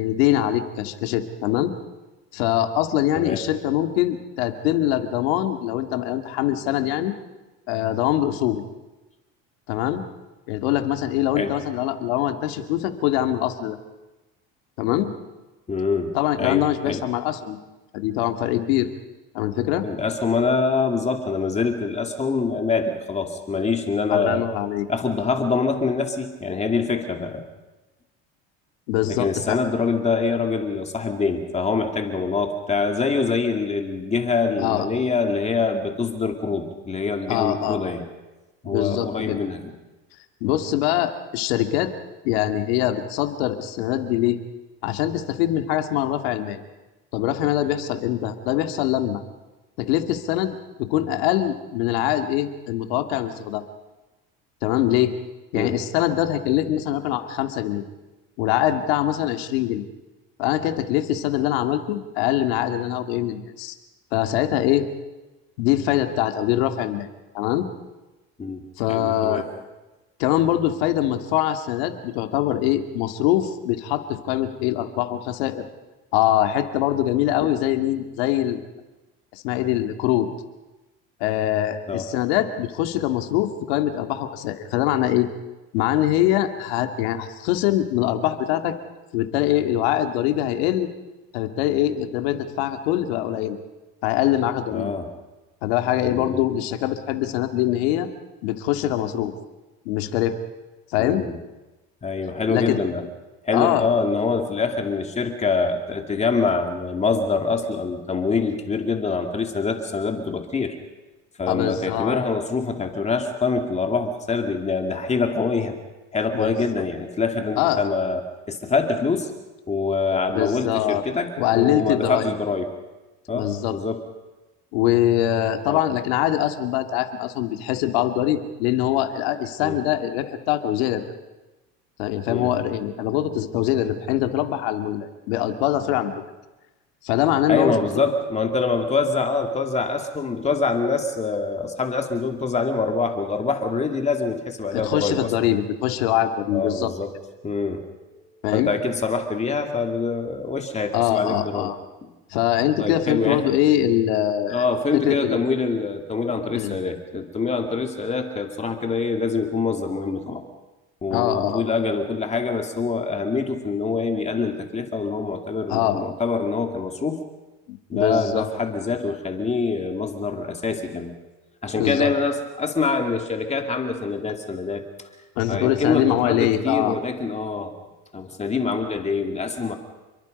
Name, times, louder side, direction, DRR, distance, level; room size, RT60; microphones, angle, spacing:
voice 1, 0.0-1.7 2.3-7.1 7.7-8.6 9.7-10.0 10.5-13.8 14.8-15.1 16.1-17.6 17.9-18.9 19.3-19.9 24.1-24.9 28.9-29.6 34.6-34.9 37.3-37.8 38.6-39.4 40.4-41.9 42.2-44.4 44.8-46.6 47.1-49.2 49.8-53.6 54.6-55.1 55.5-57.9 58.4-59.9 60.4-63.7 64.1-64.9 65.6-67.1 67.3-67.7 68.8-69.4 70.2-75.7 76.1-78.6 79.3-80.3 81.2-85.3 85.7-88.7 89.1-90.9 91.3-93.6 94.0-94.9 95.6-98.1 98.4-99.3 99.9-100.4 100.9-101.2 102.5-102.8 103.5-103.9 111.5-112.3 116.3-116.6 117.6-117.9 120.3-121.0 121.4-122.3 123.4-123.8 124.7-131.0 132.0-136.2 137.0-138.1 144.7-146.9 148.4-148.7 150.9-151.8 152.3-154.6 155.0-155.4 156.5-156.8 161.1-161.6 165.7-166.0 167.7-168.6 171.7-172.1 175.4-177.0, left 13 dB, 90° left, 7 dB, 2.2 m, -23 dB
voice 2, 15.7-16.1 16.4-17.0 19.8-24.5 24.9-27.4 29.0-38.1 38.6-39.6 40.5-40.6 55.5-55.8 68.4-69.4 77.4-77.6 81.9-82.1 94.7-95.1 96.0-96.4 101.0-101.4 102.0-103.0 103.4-110.7 111.4-115.8 116.1-118.2 118.5-119.3 119.7-122.7 123.3-124.0 125.7-125.8 129.6-129.8 132.3-132.5 137.5-145.5 146.5-147.2 147.4-147.9 148.1-148.2 148.5-151.7 152.0-152.1 152.8-153.5 154.5-160.4 161.0-167.2 167.9-171.1 171.6-174.8 175.5-177.7 178.1-179.8, left 4 dB, 20° left, 5 dB, 2.5 m, -25 dB
29.5 x 22.5 x 5.3 m, 1.1 s
cardioid pair, 125°, 30 cm